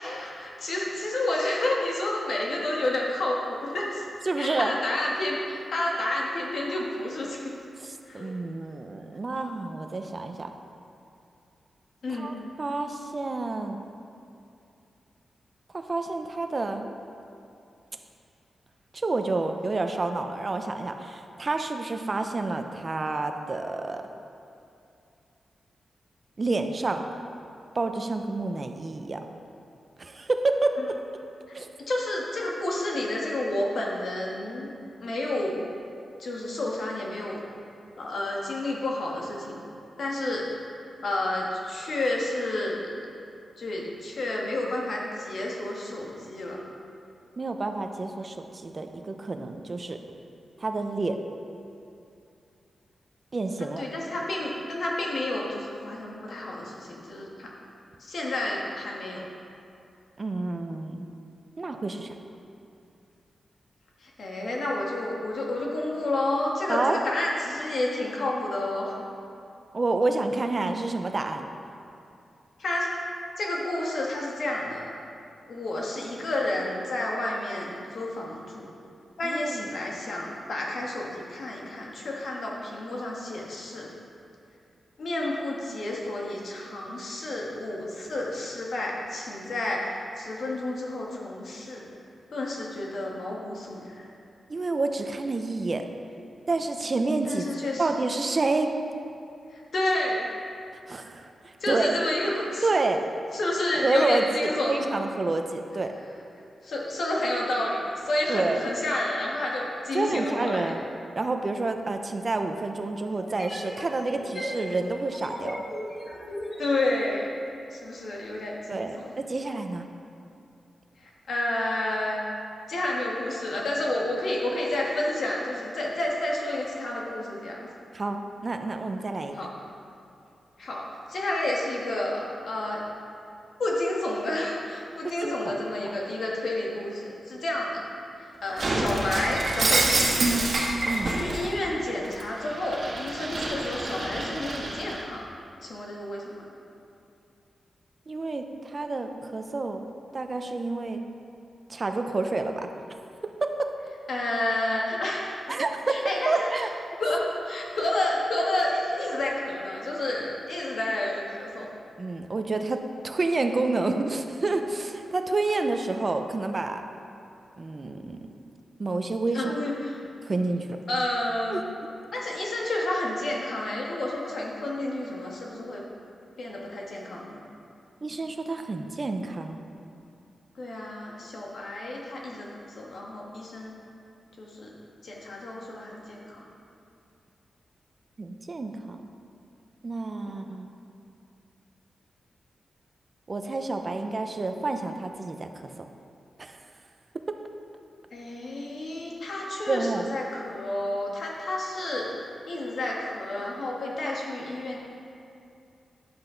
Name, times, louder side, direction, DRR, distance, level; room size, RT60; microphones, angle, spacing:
voice 1, 0.0-4.1 4.4-7.5 8.1-8.3 12.0-12.4 30.8-30.9 31.9-34.7 35.0-35.6 36.2-37.4 38.0-39.6 40.0-40.4 41.0-42.9 43.6-46.6 53.6-57.5 58.0-59.2 64.0-69.0 72.6-72.9 73.4-74.8 75.5-78.7 79.2-83.9 85.0-91.8 92.3-94.1 97.2-97.9 99.5-100.3 101.6-102.7 103.3-105.0 106.6-110.7 116.6-117.3 117.7-119.1 121.0-122.2 122.7-127.7 129.3-129.5 130.6-132.8 133.6-137.8 138.4-140.4 141.0-145.3 145.6-146.4 154.1-155.3 155.9-156.7 157.0-161.7 169.3-170.0 170.9-171.6 172.1-175.8 176.4-177.4 180.6-183.7 184.4-184.7 185.0-186.4 198.1-202.1 202.5-204.8, left 1 dB, 65° left, -2 dB, 1.7 m, -30 dB
voice 2, 4.3-4.7 8.1-10.5 12.1-13.8 15.9-16.8 18.9-24.0 26.4-27.0 27.7-29.2 30.0-30.8 31.5-31.7 47.4-50.0 50.6-51.2 53.3-53.8 60.2-61.1 61.6-62.1 66.7-67.0 69.7-71.4 79.2-79.6 94.5-95.8 96.5-97.5 97.8-98.7 100.9-102.0 102.6-103.0 103.8-105.9 108.3-108.6 109.9-110.9 111.2-115.6 118.7-119.9 127.9-129.3 135.2-135.5 135.9-136.0 140.9-141.1 148.1-149.8 150.1-151.0 151.7-152.7 153.4-153.7 155.5-156.7 162.0-166.8 167.6-168.2 168.8-169.6 170.3-170.8 171.5-171.6 178.0-179.7 188.2-189.0 189.8-190.7 193.3-195.5 196.4-196.6 199.7-200.1, right 3 dB, 40° right, 6 dB, 0.7 m, -29 dB
sound 1, 111.8-111.9 113.2-117.2, equal, 50° left, 2.3 m, -37 dB
Shatter, 138.6-141.4 141.9-145.0, right 2 dB, 55° right, 1.7 m, -27 dB
10.5 x 7.9 x 3.9 m, 2.6 s
cardioid pair, 85°, 0 cm